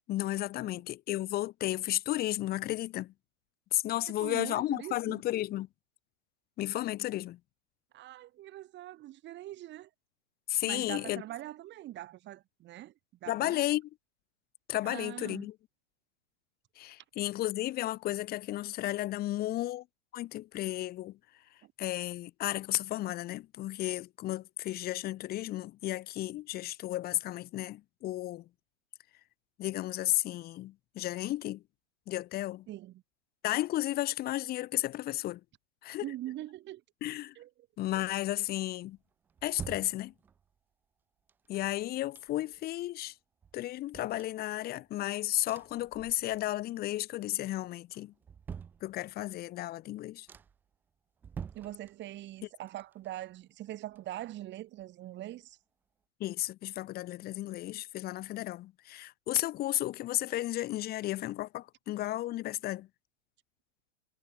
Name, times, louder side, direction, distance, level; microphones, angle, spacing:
voice 1, 0.1-3.1 3.7-5.7 6.6-7.4 10.5-11.2 13.3-13.9 14.7-15.5 16.8-19.8 20.1-21.2 21.8-28.4 29.6-31.6 32.1-32.7 33.4-35.4 35.8-36.0 37.0-37.3 37.8-39.0 39.4-40.1 41.5-43.1 43.5-48.1 48.8-50.3 56.2-62.9, left 15 dB, 25° left, 1.4 m, -33 dB
voice 2, 4.1-5.2 7.9-9.9 10.6-12.9 13.2-13.7 14.8-15.5 21.6-21.7 32.7-33.0 36.0-36.8 37.4-37.5 51.5-55.6, right 14 dB, 30° right, 6.1 m, -43 dB
sound 1, 38.8-40.6 41.3-42.7 43.1-43.2 43.4-45.0 45.4-46.6 46.9-47.4 47.9-49.4 49.8-49.9 50.3-50.7 51.2-52.4 52.7-54.5 54.8-54.9, right 7 dB, 5° right, 0.3 m, -49 dB
hypercardioid pair, 135°, 38 cm